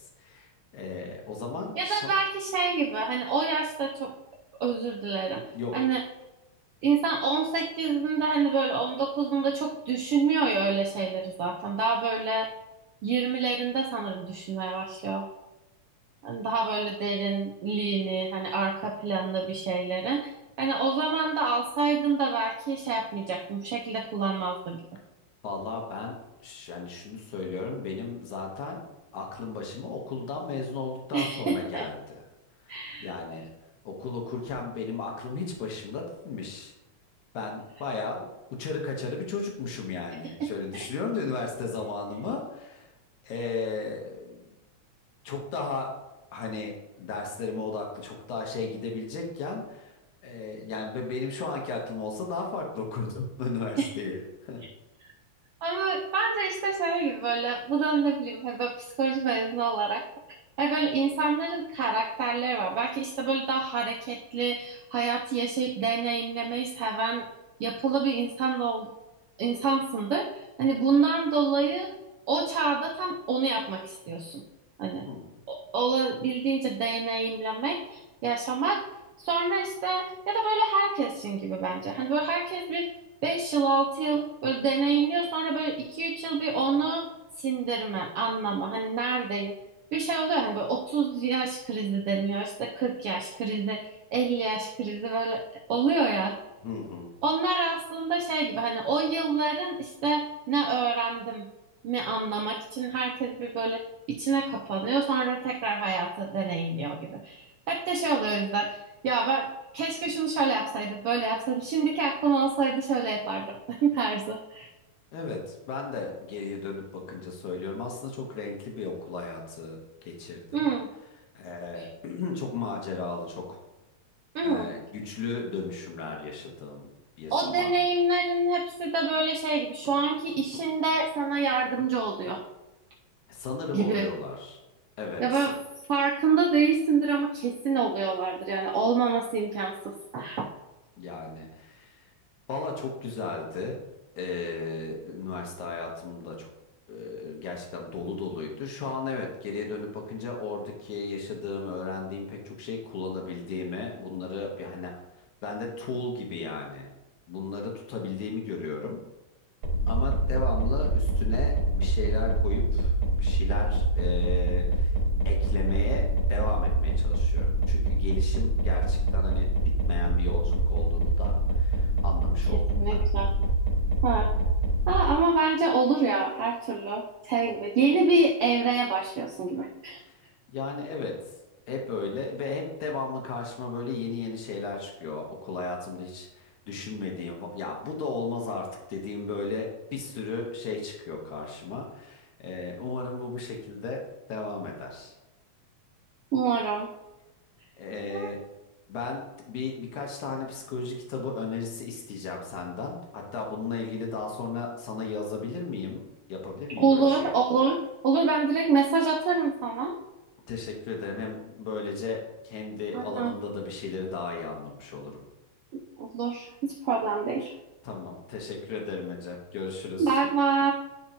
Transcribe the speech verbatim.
Eee, o zaman Ya da son belki şey gibi, hani, o yaşta çok özür dilerim. Yok. Hani, insan on sekizinde, hani, böyle on dokuzunda çok düşünmüyor ya öyle şeyleri zaten. Daha böyle yirmilerinde sanırım düşünmeye başlıyor. Hani, daha böyle derinliğini, hani, arka planında bir şeyleri. Hani, o zaman da alsaydın da belki şey yapmayacaktın, bu şekilde kullanmazdın gibi. Valla ben ş yani şunu söylüyorum, benim zaten aklım başıma okuldan mezun olduktan sonra geldi. Yani okul okurken benim aklım hiç başımda değilmiş. Ben bayağı uçarı kaçarı bir çocukmuşum yani. Şöyle düşünüyorum da üniversite zamanımı. Eee, çok daha hani derslerime odaklı, çok daha şey gidebilecekken eee, yani be- benim şu anki aklım olsa daha farklı okurdum üniversiteyi. Ama bence işte şey gibi böyle, bu da ne bileyim hani böyle psikoloji mezunu olarak hani böyle insanların karakterleri var. Belki işte böyle daha hareketli, hayatı yaşayıp deneyimlemeyi seven, yapılı bir insan da ol, insansındır. Hani bundan dolayı o çağda tam onu yapmak istiyorsun. Hani Hmm. o- olabildiğince deneyimlemek, yaşamak. Sonra işte ya da böyle herkes için gibi bence. Hani böyle herkes bir beş yıl, altı yıl böyle deneyimliyor. Sonra böyle iki üç yıl bir onu sindirme, anlama. Hani neredeyim? Bir şey oluyor hani böyle otuz yaş krizi deniyor. İşte kırk yaş krizi, elli yaş krizi böyle oluyor ya. Hı hı. Onlar aslında şey gibi hani o yılların işte ne öğrendim mi anlamak için herkes bir böyle içine kapanıyor sonra tekrar hayatı deneyimliyor gibi. Hep de şey oluyor o yüzden ya ben keşke şunu şöyle yapsaydım böyle yapsaydım şimdiki aklım olsaydı şöyle yapardım tarzı. Evet, ben de geriye dönüp bakınca söylüyorum. Aslında çok renkli bir okul hayatı geçirdim. Hmm. Ee, çok maceralı, çok e, Hmm. güçlü dönüşümler yaşadığım bir O zaman. deneyimlerin hepsi de böyle şey gibi şu anki işinde sana yardımcı oluyor Sanırım gibi. oluyorlar. Ya Evet. böyle farkında değilsindir ama kesin oluyorlardır yani olmaması imkansız. Yani valla çok güzeldi. Ee, üniversite hayatım da çok e, gerçekten dolu doluydu. Şu an evet geriye dönüp bakınca oradaki yaşadığım, öğrendiğim pek çok şey kullanabildiğimi, bunları bir hani ben de tool gibi yani bunları tutabildiğimi görüyorum. Ama devamlı üstüne bir şeyler koyup bir şeyler eee, eklemeye devam etmeye çalışıyorum. Çünkü gelişim gerçekten hani bitmeyen bir yolculuk olduğunu da anlamış oldum ben. Kesinlikle. Ha. Ha, ama bence olur ya her türlü. Şey gibi, yeni bir evreye başlıyorsun gibi. Yani evet, hep öyle ve hep devamlı karşıma böyle yeni yeni şeyler çıkıyor. Okul hayatımda hiç düşünmediğim, ya bu da olmaz artık dediğim böyle bir sürü şey çıkıyor karşıma. Ee, umarım bu bu şekilde devam eder. Umarım. Ee, ben bir birkaç tane psikoloji kitabı önerisi isteyeceğim senden. Hatta bununla ilgili daha sonra sana yazabilir miyim? Yapabilir miyim böyle bir Olur, şey? olur. Olur ben direkt mesaj atarım sana. Teşekkür ederim. Hem böylece kendi Hı hı. alanımda da bir şeyleri daha iyi anlamış olurum. Olur. Hiç problem değil. Tamam. Teşekkür ederim Ece. Görüşürüz. Bye bye.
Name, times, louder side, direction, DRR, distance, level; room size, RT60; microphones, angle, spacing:
voice 1, 0.2-2.1 5.5-5.7 25.4-26.2 26.4-28.8 29.1-32.2 33.0-33.5 33.9-36.7 37.3-38.3 38.6-42.9 43.2-44.5 45.2-46.0 46.3-49.9 50.2-54.6 75.1-75.4 96.6-97.1 115.1-119.8 120.1-120.7 121.4-123.6 124.4-126.9 127.2-127.7 133.3-134.6 135.0-135.4 141.0-142.0 142.5-143.8 144.2-146.5 146.9-154.9 155.4-156.9 157.3-159.0 159.9-162.9 163.2-164.9 165.3-169.5 169.9-173.0 177.5-177.6 180.1-180.2 180.5-181.1 181.7-194.0 194.3-195.1 197.8-198.4 198.9-206.0 206.3-207.3 210.5-212.2 212.4-215.2 217.8-220.1, left 4 dB, 85° left, 1 dB, 2.6 m, -35 dB
voice 2, 1.8-4.1 4.6-5.4 5.7-6.0 6.8-12.5 13.0-15.3 16.2-24.8 31.1-31.8 32.7-33.1 40.4-40.5 53.8-54.0 55.6-60.0 60.6-67.2 67.6-68.9 69.4-71.9 72.3-74.4 74.8-75.1 75.5-78.8 79.2-82.9 83.2-87.0 87.4-89.5 89.9-95.4 95.7-96.4 97.2-101.5 101.8-103.8 104.1-109.5 109.7-114.7 120.5-120.9 121.8-121.9 124.3-124.7 127.3-132.4 133.7-134.1 135.2-135.5 135.9-140.5 172.7-173.3 174.0-174.3 174.9-180.0 196.3-196.9 198.1-198.3 206.8-210.0 212.9-213.3 215.7-217.5 220.0-220.7, right 4 dB, 80° right, 0 dB, 1.3 m, -27 dB
sound 1, 159.6-175.1, right 2 dB, 50° right, 2.1 m, -25 dB
11.0 x 4.4 x 2.9 m, 1.0 s
omnidirectional pair, 3.3 m